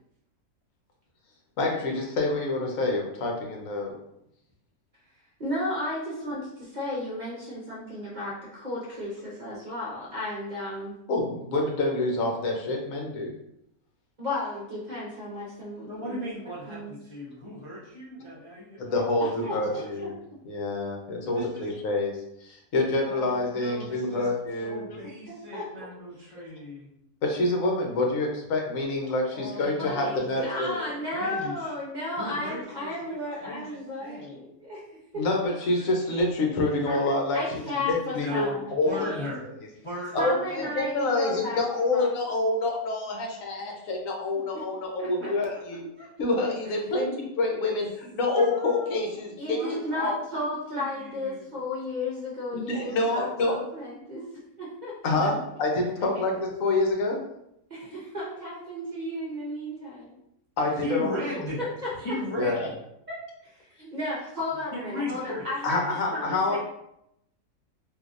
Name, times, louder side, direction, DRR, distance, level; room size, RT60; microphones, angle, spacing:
voice 1, 1.6-3.9 11.1-13.3 18.8-20.1 20.4-24.8 27.2-30.7 35.2-37.4 37.8-38.5 38.7-39.0 40.1-45.9 46.2-50.2 52.5-53.6 55.0-57.2 60.6-61.1 62.4-62.7 65.6-66.6, left 2 dB, 70° left, 1 dB, 1.1 m, -27 dB
voice 2, 5.4-11.0 14.2-16.2 16.7-16.9 19.4-20.1 25.3-25.6 29.8-34.8 35.1-35.2 35.6-35.7 36.9-37.0 37.3-39.3 40.2-41.6 41.9-42.1 45.0-45.3 46.0-46.1 46.4-46.5 46.9-47.1 48.3-54.3 54.6-55.3 56.1-56.2 57.7-60.1 62.1-62.2 63.1-66.6, left 1 dB, 40° right, -5 dB, 0.7 m, -34 dB
voice 3, 15.9-20.1 21.2-21.7 23.0-26.9 29.3-31.7 32.2-34.4 38.1-39.4 39.8-40.8 49.4-51.5 55.1-55.3 60.8-61.6 62.0-62.7 64.7-65.5 65.8-66.4, left 1 dB, 55° left, -7 dB, 0.3 m, -38 dB
3.6 x 2.7 x 2.5 m, 0.79 s
omnidirectional pair, 1.5 m